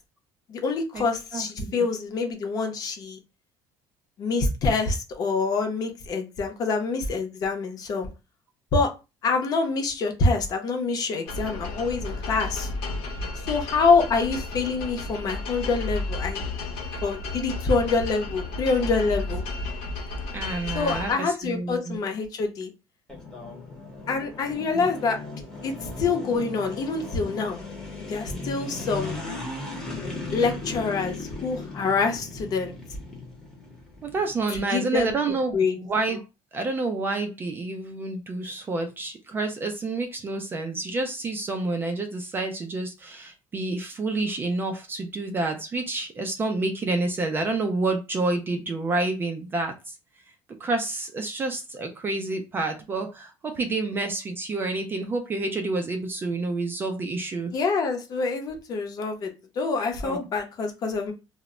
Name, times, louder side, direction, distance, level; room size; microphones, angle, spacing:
voice 1, 0.5-3.2 4.2-8.1 8.7-8.9 9.2-12.7 13.5-16.4 17.0-19.4 20.7-22.7 24.1-25.2 25.6-27.6 28.1-29.2 30.3-32.8 34.5-35.2 35.5-35.7 57.5-59.3 59.6-61.1, left 4 dB, 40° left, 0.6 m, -26 dB
voice 2, 1.3-1.8 20.2-22.0 24.7-24.9 34.0-36.2 36.5-49.9 50.6-57.5 60.0-60.2, right 3 dB, 20° right, 0.3 m, -29 dB
sound 1, 11.2-21.1, left 2 dB, 80° left, 0.8 m, -33 dB
sound 2, 23.1-34.4, left 2 dB, 5° left, 0.7 m, -37 dB
2.0 x 2.0 x 3.5 m
cardioid pair, 170°, 10 cm